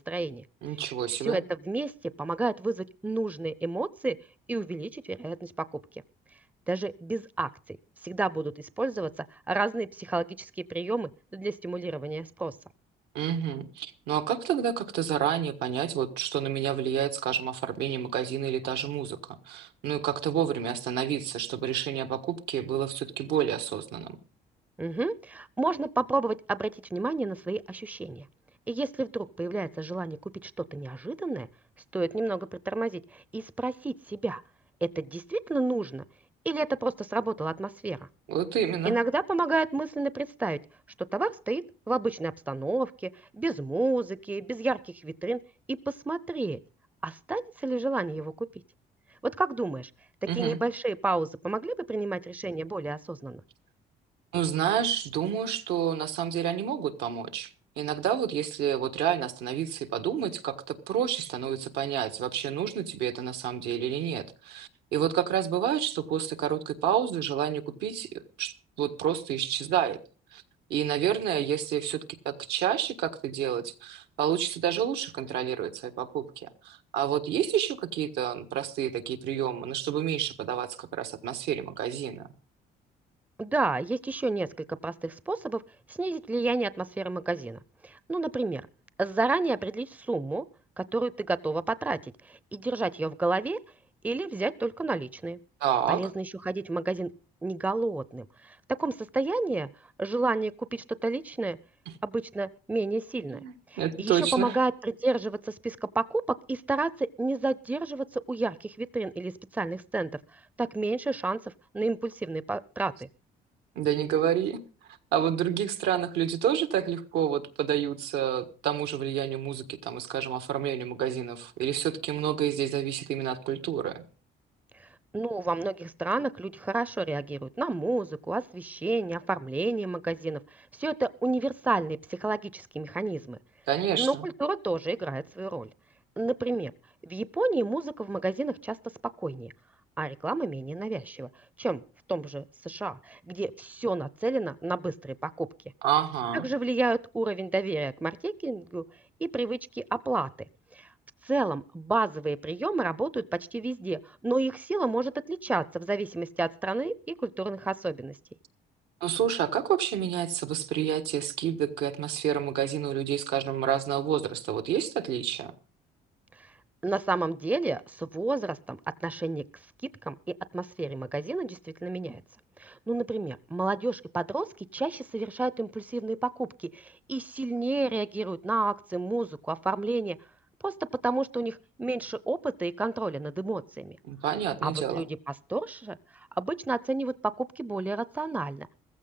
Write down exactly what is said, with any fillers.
настроение. Ничего Все себе. это вместе помогает вызвать нужные эмоции и увеличить вероятность покупки. Даже без акций всегда будут использоваться разные психологические приемы для стимулирования спроса. Мгм. Ну а как тогда как-то заранее понять, вот что на меня влияет, скажем, оформление магазина или та же музыка? Ну и как-то вовремя остановиться, чтобы решение о покупке было все-таки более осознанным. Мгм. Можно попробовать обратить внимание на свои ощущения. И если вдруг появляется желание купить что-то неожиданное, стоит немного притормозить и спросить себя, это действительно нужно или это просто сработала атмосфера? Вот именно. Иногда помогает мысленно представить, что товар стоит в обычной обстановке, без музыки, без ярких витрин, и посмотреть, останется ли желание его купить. Вот как думаешь, такие Мгм. небольшие паузы помогли бы принимать решения более осознанно? Ну, знаешь, думаю, что на самом деле они могут помочь. Иногда вот если вот реально остановиться и подумать, как-то проще становится понять, вообще нужно тебе это на самом деле или нет. И вот как раз бывает, что после короткой паузы желание купить э, ш- вот просто исчезает. И, наверное, если все-таки так чаще как-то делать, получится даже лучше контролировать свои покупки. А вот есть еще какие-то простые такие приемы, ну, чтобы меньше подаваться как раз атмосфере магазина? Да, есть еще несколько простых способов снизить влияние атмосферы магазина. Ну, например, заранее определить сумму, которую ты готова потратить, и держать ее в голове или взять только наличные. Так. Полезно еще ходить в магазин не голодным. В таком состоянии желание купить что-то личное обычно менее сильное. Это Еще точно. помогает придерживаться списка покупок и стараться не задерживаться у ярких витрин или специальных стендов. Так меньше шансов на импульсивные траты. Да не говори. А вот в других странах люди тоже так легко вот подаются тому же влиянию музыки, там, и, скажем, оформлению магазинов? Или все-таки многое здесь зависит именно от культуры? Ну, во многих странах люди хорошо реагируют на музыку, освещение, оформление магазинов. Все это универсальные психологические механизмы. Но Конечно. культура тоже играет свою роль. Например, в Японии музыка в магазинах часто спокойнее, а реклама менее навязчива, чем в том же С Ш А, где все нацелено на быстрые покупки. Ага. Также влияют уровень доверия к маркетингу и привычки оплаты. В целом, базовые приемы работают почти везде, но их сила может отличаться в зависимости от страны и культурных особенностей. Ну слушай, а как вообще меняется восприятие скидок и атмосфера магазина у людей, скажем, разного возраста? Вот есть отличия? На самом деле, с возрастом отношение к скидкам и атмосфере магазина действительно меняется. Ну, например, молодежь и подростки чаще совершают импульсивные покупки и сильнее реагируют на акции, музыку, оформление, просто потому что у них меньше опыта и контроля над эмоциями. А Понятное вот люди дело. постарше обычно оценивают покупки более рационально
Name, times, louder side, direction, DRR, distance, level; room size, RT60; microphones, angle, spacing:
voice 1, 0.0-0.4 1.2-4.2 4.5-6.0 6.7-7.8 8.0-12.6 24.8-28.2 28.7-31.5 31.9-34.4 34.8-36.0 36.4-38.0 38.8-40.6 41.1-45.4 45.7-46.6 47.0-48.5 49.2-49.9 50.3-53.4 83.4-85.6 85.9-88.7 89.0-90.5 90.8-93.6 94.0-95.4 95.9-97.1 97.4-99.7 100.0-101.6 102.0-103.4 103.7-113.1 124.8-124.9 125.1-133.4 134.0-135.7 136.2-136.7 137.0-138.8 139.2-139.5 140.0-141.3 141.6-141.8 142.1-145.5 146.3-148.8 149.2-150.3 150.7-150.9 151.2-158.2 166.8-169.4 169.8-172.2 172.6-180.2 180.6-180.7 181.0-184.0 184.6-185.1 185.5-188.7, right 3 dB, 10° right, 17 dB, 0.6 m, -30 dB
voice 2, 0.6-1.4 13.1-24.2 38.3-39.0 50.3-50.6 54.3-70.0 70.3-70.4 70.7-82.3 95.6-96.1 103.3-104.6 113.7-114.6 115.1-124.0 133.7-134.2 145.8-146.5 159.0-165.5 184.0-185.0, right 10 dB, 85° right, 7 dB, 1.6 m, -29 dB
15.0 x 14.5 x 3.9 m, 0.35 s
cardioid pair, 110°, 17 cm